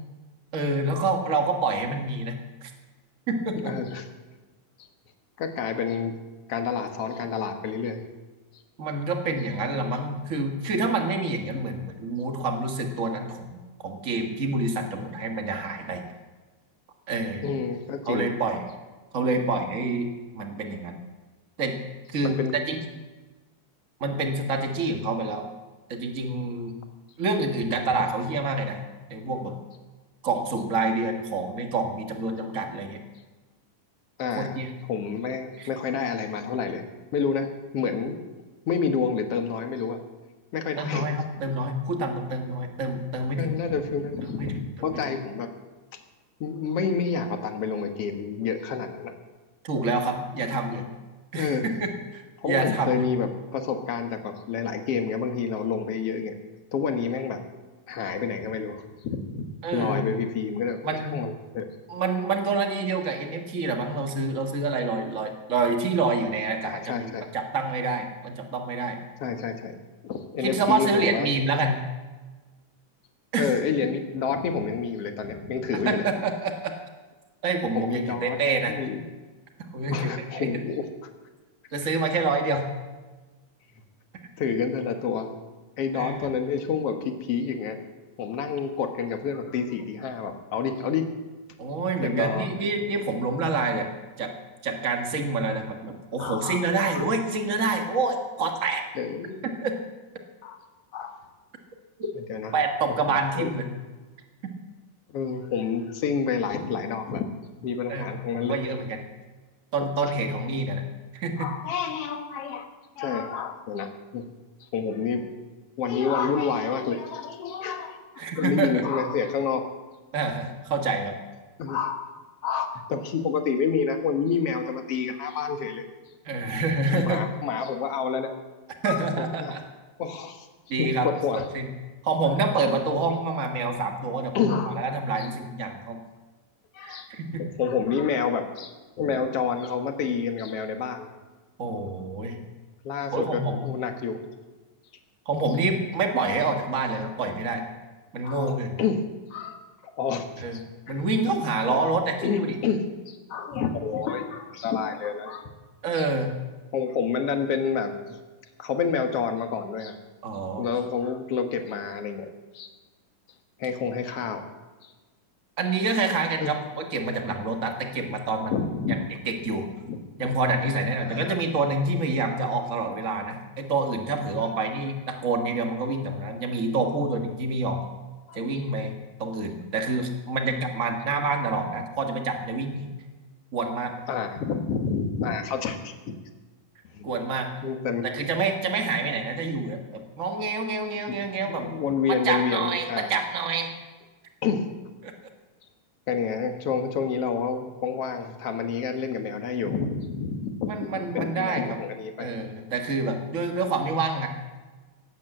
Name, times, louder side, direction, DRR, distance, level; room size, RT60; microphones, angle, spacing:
voice 1, 0.5-2.7 3.3-3.7 8.8-16.0 17.1-17.5 18.1-18.6 19.1-20.1 20.3-21.0 21.6-21.8 22.1-22.8 24.0-25.4 25.9-26.7 27.2-28.8 29.1-29.6 30.2-33.0 34.4-34.7 35.6-35.7 40.8-43.5 44.4-44.5 44.8-45.1 49.6-50.8 51.3-53.1 59.6-60.1 60.8-61.1 61.9-69.0 70.4-71.8 73.3-73.5 75.8-76.5 77.4-78.7 79.7-80.5 81.7-82.7 85.9-86.2 91.6-93.9 94.2-94.3 94.6-98.8 99.4-99.7 102.5-103.7 107.9-108.1 108.3-109.0 109.7-110.8 111.1-111.5 118.2-118.7 120.1-121.2 126.2-127.2 128.8-129.6 130.7-131.1 131.3-131.7 132.0-136.0 136.8-137.4 141.6-142.4 143.1-143.6 145.2-147.6 148.1-148.7 150.4-150.6 150.9-152.6 155.8-156.4 160.2-160.7 165.6-168.6 168.9-169.0 169.2-169.7 170.2-177.8 178.3-178.9 179.2-182.9 183.5-183.9 187.0-187.5 188.0-191.7 192.1-193.7 200.7-201.8 202.2-204.3, right 3 dB, 45° right, 4 dB, 1.0 m, -27 dB
voice 2, 3.6-4.1 5.4-6.2 6.5-8.0 17.4-18.3 22.2-22.5 34.2-34.6 34.9-36.8 37.1-38.2 38.7-40.0 40.5-41.0 43.4-45.5 46.4-49.1 51.3-51.7 52.4-56.3 56.7-57.4 57.9-61.7 66.6-67.3 69.2-71.3 73.4-76.1 77.7-78.4 78.7-79.0 79.9-80.9 81.9-82.0 84.4-85.3 85.8-87.8 88.2-91.1 92.0-92.7 96.2-96.7 96.9-97.1 99.0-99.4 100.4-100.6 100.9-101.1 102.3-102.5 103.4-103.5 105.1-107.3 107.6-108.6 111.4-112.7 113.0-114.2 114.7-115.3 115.8-119.6 121.6-122.1 122.4-125.8 126.9-128.3 128.9-129.6 130.0-130.5 130.8-131.5 132.2-132.3 134.3-134.8 135.2-135.3 136.7-137.1 137.4-141.1 142.9-144.2 148.2-148.5 148.8-149.0 149.3-149.6 150.0-150.2 150.5-151.0 151.7-151.8 152.2-155.5 155.9-156.1 156.7-158.2 158.6-160.0 160.6-162.3 162.5-162.7 163.6-164.4 164.8-164.9 166.4-166.5 168.5-169.0 169.9-170.0 171.0-171.4 178.3-178.4 184.1-186.1 186.9-187.0 187.6-188.1 191.1-191.2 191.5-193.1 194.4-194.7 196.1-202.3, left 6 dB, 55° left, 5 dB, 1.9 m, -28 dB
18.0 x 8.6 x 7.7 m, 1.3 s
omnidirectional pair, 3.8 m